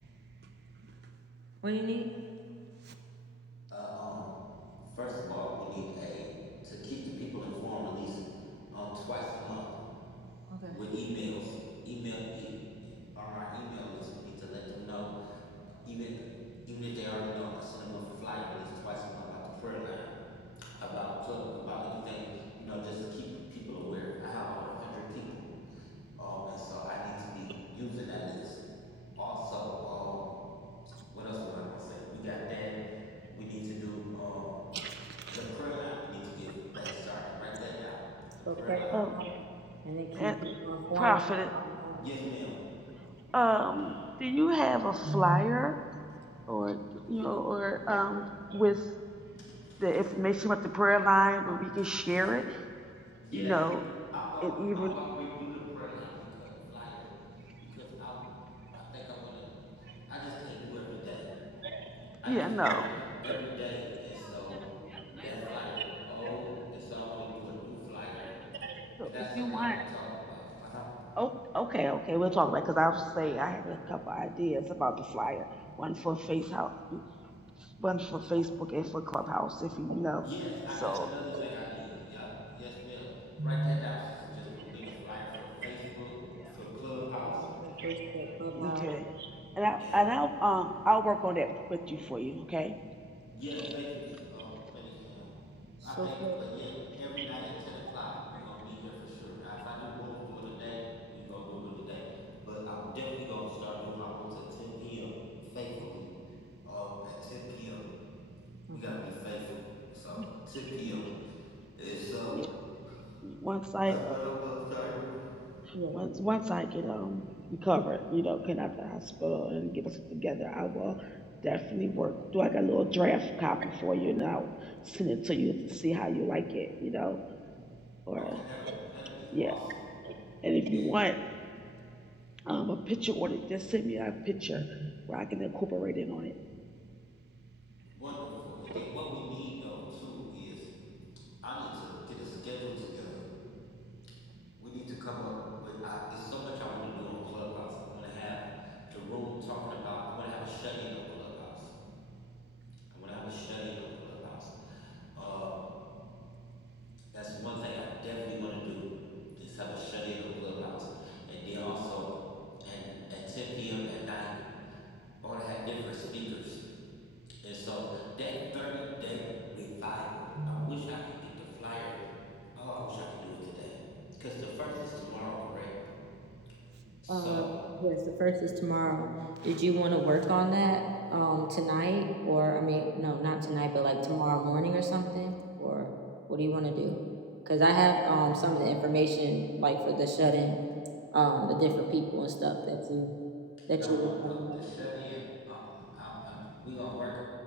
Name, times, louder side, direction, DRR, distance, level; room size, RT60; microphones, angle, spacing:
voice 1, 1.6-2.1 2.8-3.6 10.2-10.8 13.0-13.1 15.8-15.9 16.6-16.7 20.4-20.5 25.9-26.0 34.7-35.4 36.8-36.9 38.4-39.4 39.8-41.2 41.5-42.1 43.0-43.1 45.0-45.4 47.2-47.3 48.5-48.6 49.4-49.5 57.3-57.8 58.7-58.8 59.8-60.0 61.6-62.1 62.6-62.8 63.2-63.4 65.0-65.1 68.6-68.9 74.1-74.3 77.3-77.4 81.3-81.4 83.4-83.8 84.8-84.9 87.3-89.3 95.6-95.7 96.0-96.4 97.2-97.3 106.3-106.4 108.5-108.8 115.7-116.1 117.4-117.5 128.6-128.7 130.0-130.2 134.5-135.1 138.7-138.9 151.9-152.0 154.9-155.1 156.3-156.4 170.4-170.7 174.1-174.2 176.4-176.5 177.1-177.5 177.8-186.0 186.3-187.0 187.5-190.6 191.1-193.1 193.7-194.9, right 2 dB, 60° right, 6 dB, 1.0 m, -31 dB
voice 2, 3.7-4.3 5.0-6.3 6.6-9.7 10.7-11.6 11.8-12.5 12.8-15.4 15.7-16.3 16.7-20.1 20.6-25.9 26.2-28.6 29.1-30.3 31.1-33.0 33.3-34.6 35.3-38.0 38.4-39.0 42.0-42.6 43.8-43.9 47.9-48.0 49.6-49.8 52.1-52.2 53.2-53.6 54.1-57.1 57.6-58.2 58.7-59.5 60.1-61.3 62.2-62.9 63.2-64.6 65.2-68.3 69.0-70.9 80.2-83.1 83.4-86.2 86.5-87.4 89.8-90.0 93.2-95.3 95.8-105.1 105.4-106.0 106.6-107.8 108.7-109.6 109.9-111.3 111.7-112.5 112.9-113.2 113.8-115.3 115.6-115.7 128.2-129.8 130.7-131.0 137.9-140.7 141.4-143.2 144.6-151.7 152.9-155.5 157.1-158.8 159.4-162.1 162.6-164.3 164.7-164.8 165.2-166.6 167.4-172.0 172.5-173.8 174.2-175.7 177.0-177.5 193.7-195.7 195.9-197.2, left 1 dB, 75° left, -6 dB, 3.3 m, -41 dB
voice 3, 40.2-40.7 41.0-41.5 43.3-45.8 46.5-46.8 47.1-48.2 48.5-48.9 49.8-52.6 53.3-53.8 54.4-55.0 62.3-62.9 64.9-65.3 68.2-68.4 69.0-69.8 71.2-75.5 75.8-77.0 77.8-80.3 80.8-81.1 88.5-89.1 89.6-92.8 110.2-110.3 112.3-112.5 113.2-114.2 115.7-121.1 121.4-127.2 128.1-128.4 129.3-129.5 130.4-131.2 132.5-134.6 135.1-136.3, right 1 dB, 5° right, 9 dB, 0.4 m, -31 dB
14.5 x 6.5 x 7.2 m, 2.6 s
head